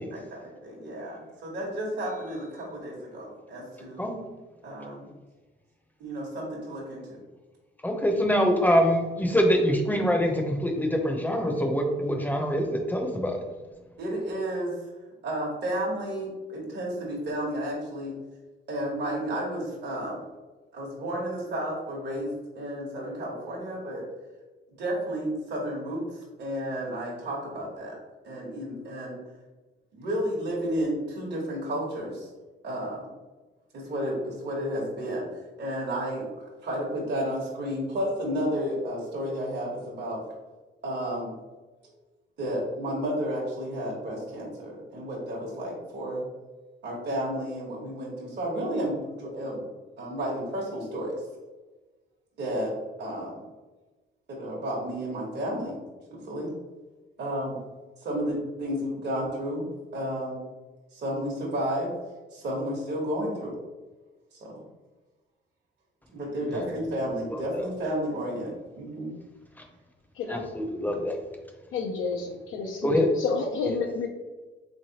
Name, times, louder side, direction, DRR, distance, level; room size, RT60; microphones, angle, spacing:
voice 1, 0.1-4.0 4.6-5.1 6.0-7.0 14.0-14.7 15.2-18.1 18.7-20.2 20.7-24.1 24.8-27.9 28.2-29.2 29.9-32.3 32.6-33.1 33.7-35.2 35.6-36.3 36.6-40.2 40.8-41.3 42.4-46.3 46.8-49.6 50.0-51.1 52.4-52.7 53.0-53.4 54.3-55.8 56.3-56.5 57.2-57.6 58.0-59.6 59.9-60.4 60.9-61.9 62.3-63.5 64.4-64.6 66.1-69.1, equal, 60° right, -4 dB, 1.1 m, -32 dB
voice 2, 7.8-13.4 66.5-66.6 67.3-67.7 69.6-69.7 70.3-71.2 72.8-73.1 73.6-73.8, equal, 10° left, 2 dB, 0.6 m, -25 dB
voice 3, 71.7-74.1, left 4 dB, 80° left, 0 dB, 0.5 m, -30 dB
3.6 x 3.2 x 2.8 m, 1.2 s
cardioid pair, 90°, 20 cm